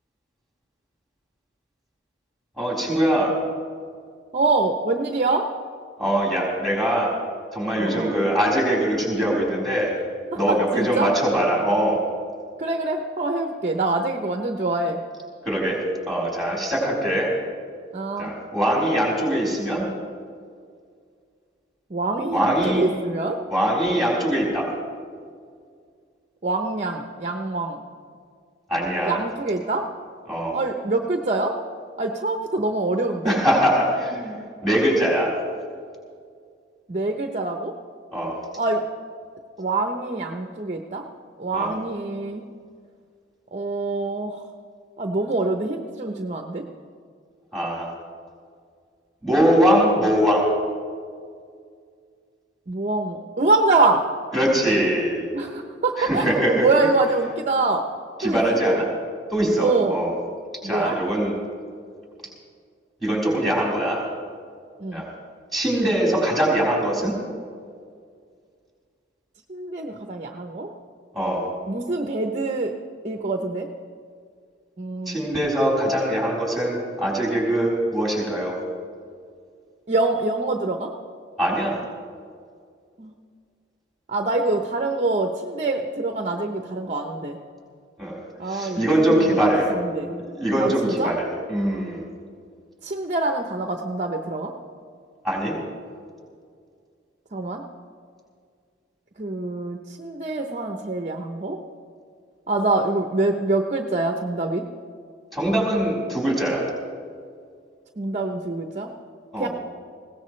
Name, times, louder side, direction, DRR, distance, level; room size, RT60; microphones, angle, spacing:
voice 1, 2.6-3.3 6.0-7.1 7.5-9.9 10.3-12.0 15.4-15.8 16.1-17.3 18.2-19.9 22.3-22.9 23.5-24.7 28.7-29.1 30.3-30.6 33.2-34.4 34.6-35.3 38.1-38.3 41.5-41.7 47.5-47.9 49.2-50.5 54.3-55.3 56.0-56.7 58.2-58.9 59.3-60.1 60.6-61.3 63.0-64.0 64.9-65.1 65.5-67.1 71.1-71.4 75.1-78.6 81.4-81.8 88.0-88.2 88.5-89.7 89.9-92.0 95.2-95.5 105.3-106.6 109.3-109.5, right 1 dB, ahead, -4 dB, 4.2 m, -22 dB
voice 2, 4.3-5.5 7.8-8.1 10.5-11.1 12.6-15.0 17.9-18.3 21.9-23.4 26.4-27.8 29.0-29.9 30.5-31.5 32.0-33.4 36.9-37.7 38.6-38.8 39.6-41.1 41.4-42.4 43.5-44.4 45.0-46.6 50.0-50.1 52.7-54.0 55.3-57.9 58.2-58.8 59.6-60.0 60.6-61.0 64.8-65.0 69.5-70.7 71.7-72.7 73.0-73.7 74.8-75.2 79.9-80.9 83.0-83.1 84.1-87.4 88.4-90.2 90.6-91.1 92.8-94.5 97.3-97.6 99.2-101.6 102.5-104.6 108.0-108.9 109.4-109.5, right 2 dB, 40° right, 4 dB, 0.8 m, -25 dB
20.5 x 17.5 x 3.2 m, 2.1 s
head